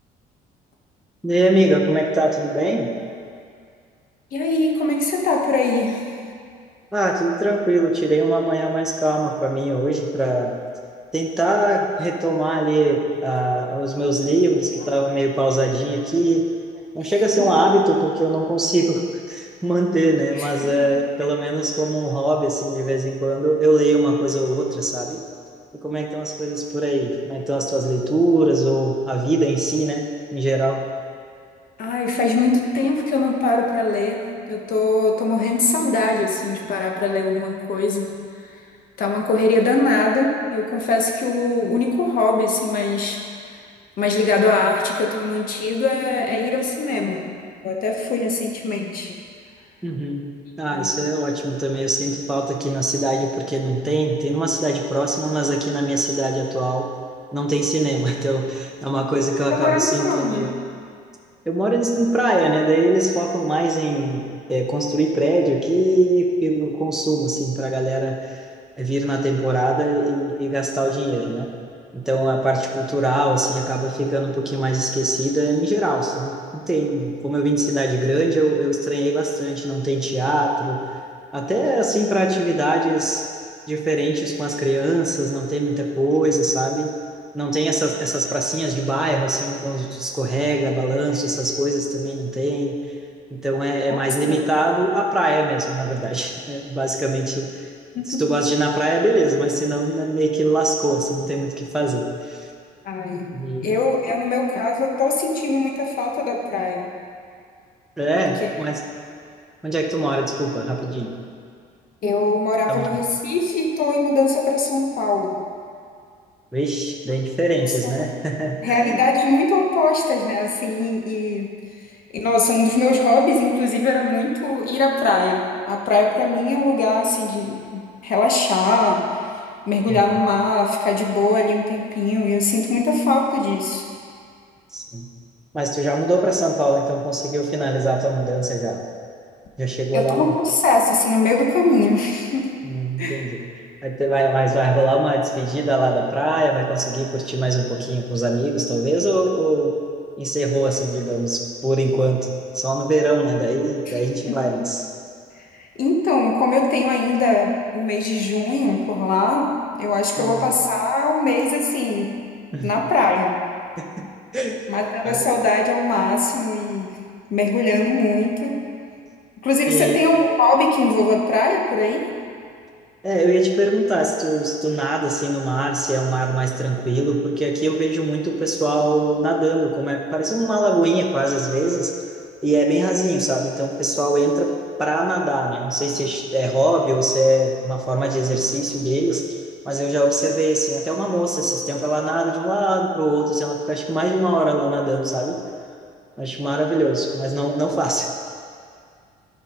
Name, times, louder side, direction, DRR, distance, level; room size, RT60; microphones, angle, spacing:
voice 1, 1.2-2.9 6.9-10.5 11.1-16.4 16.9-25.2 25.7-30.1 30.3-30.8 49.8-56.9 57.3-60.6 61.5-68.5 68.8-71.5 71.9-80.8 81.3-83.3 83.7-86.9 87.3-92.8 93.3-97.7 98.1-102.4 103.3-103.8 108.0-108.8 109.6-111.1 112.7-112.9 116.5-119.0 129.9-130.0 134.7-135.1 135.5-138.8 139.6-140.4 142.6-143.4 143.8-149.8 150.2-154.9 160.2-160.5 162.5-162.7 163.8-164.6 165.0-165.2 169.7-170.0 173.0-181.9 182.4-189.3 189.6-195.4 196.2-198.1, right 1 dB, 5° right, -1 dB, 1.0 m, -22 dB
voice 2, 4.3-6.0 20.4-20.7 31.8-38.2 39.0-43.2 44.0-47.2 47.6-49.1 50.7-51.0 59.5-60.5 93.9-94.4 97.9-98.2 102.8-103.3 103.6-106.9 112.0-115.4 118.6-121.5 122.1-129.4 129.7-133.8 139.9-142.5 143.0-143.2 154.3-154.4 155.8-159.5 159.8-162.1 162.6-163.4 164.7-166.9 167.3-168.6 169.4-172.1, left 3 dB, 55° left, 2 dB, 1.3 m, -20 dB
10.5 x 5.1 x 5.3 m, 2.2 s
cardioid pair, 110°, 17 cm